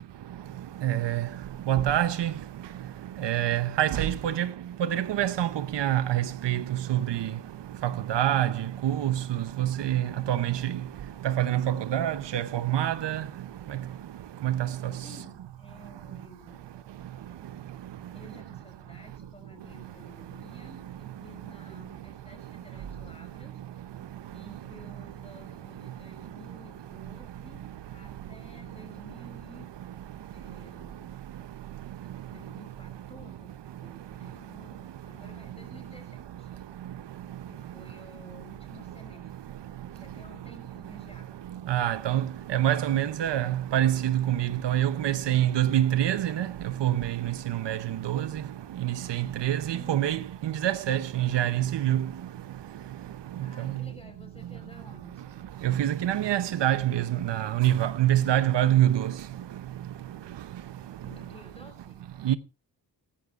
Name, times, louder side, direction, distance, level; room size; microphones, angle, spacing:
voice 1, 0.8-1.2 1.7-2.3 3.2-4.5 4.8-6.6 6.9-7.3 7.8-8.5 8.8-9.2 9.6-10.6 11.2-13.2 14.4-14.7 41.7-42.2 42.5-46.5 46.8-47.1 47.7-47.8 48.0-48.3 48.8-52.0 55.6-59.1 62.3-62.4, right 12 dB, 80° right, 0.8 m, -25 dB
voice 2, 14.9-16.8 18.1-23.8 24.3-29.7 30.3-31.4 32.3-36.5 37.5-39.6 39.9-41.3 49.7-50.1 53.4-55.4 61.0-62.0, equal, 15° left, 5.0 m, -52 dB
17.0 x 14.5 x 2.5 m
wide cardioid pair, 160°, 42 cm